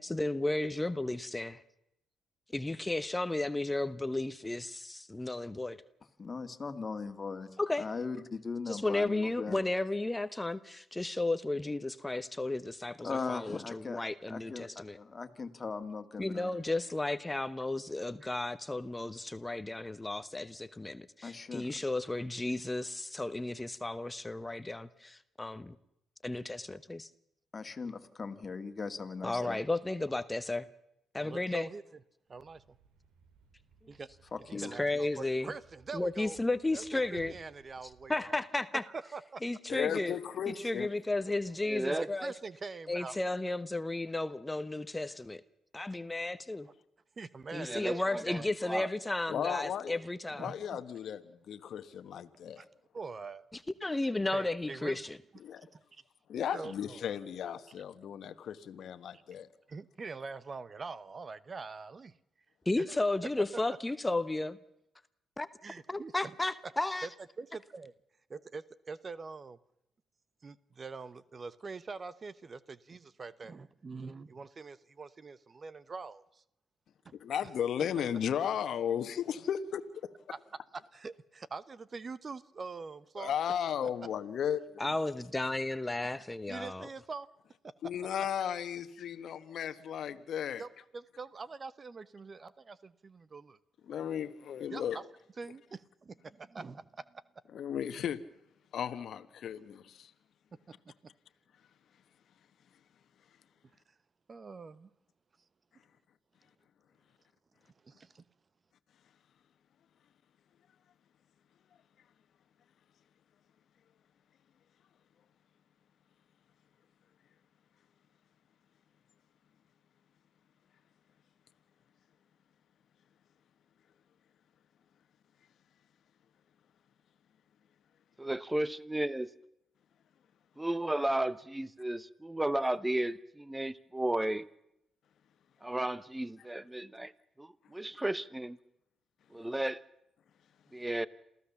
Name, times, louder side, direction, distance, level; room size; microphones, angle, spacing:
voice 1, 0.0-1.6 2.5-5.8 7.6-7.9 8.7-15.0 16.2-25.8 26.2-27.1 29.2-30.7 31.1-31.7 34.5-35.5 35.9-37.3 38.1-38.8 39.4-40.2 40.5-42.3 42.9-45.4 45.7-46.7 47.5-50.5 53.8-55.2 62.7-64.6 65.4-65.5 65.9-67.1 84.8-86.9, left 2 dB, 15° left, 1.0 m, -34 dB
voice 2, 6.2-9.6 13.0-14.0 14.3-16.5 21.2-21.8 27.5-29.6 34.3-34.7, left 4 dB, 40° left, 2.1 m, -39 dB
voice 3, 31.2-31.8 32.3-32.8 33.9-34.1 34.5-36.4 36.7-38.4 38.9-39.4 42.2-43.2 47.2-48.5 50.4-50.8 52.6-52.7 52.9-53.4 54.3-55.0 55.7-56.0 56.5-57.0 59.7-62.2 62.8-63.1 65.6-66.3 66.6-66.7 67.0-67.1 67.4-67.9 68.3-69.6 70.4-76.4 77.0-77.1 80.3-80.4 80.7-83.3 86.5-87.3 90.6-93.6 94.7-95.0 95.4-97.2 104.3-104.9 107.8-108.2, right 4 dB, 40° right, 1.0 m, -44 dB
Thump thud, 32.3-38.5, right 5 dB, 80° right, 2.7 m, -61 dB
voice 4, 39.7-40.9 49.3-50.0 50.4-52.6 55.4-55.6 56.3-59.5 77.1-80.1 83.2-84.6 87.8-90.6 93.9-95.0 97.5-98.2 98.7-100.1, left 9 dB, 65° left, 1.3 m, -35 dB
voice 5, 41.6-42.1 47.6-48.9 128.2-129.3 130.6-134.5 135.6-137.1 137.4-138.6 139.3-139.8 140.7-141.1, right 1 dB, 15° right, 1.0 m, -34 dB
28.0 x 15.0 x 7.1 m
supercardioid pair, 60°, 0 cm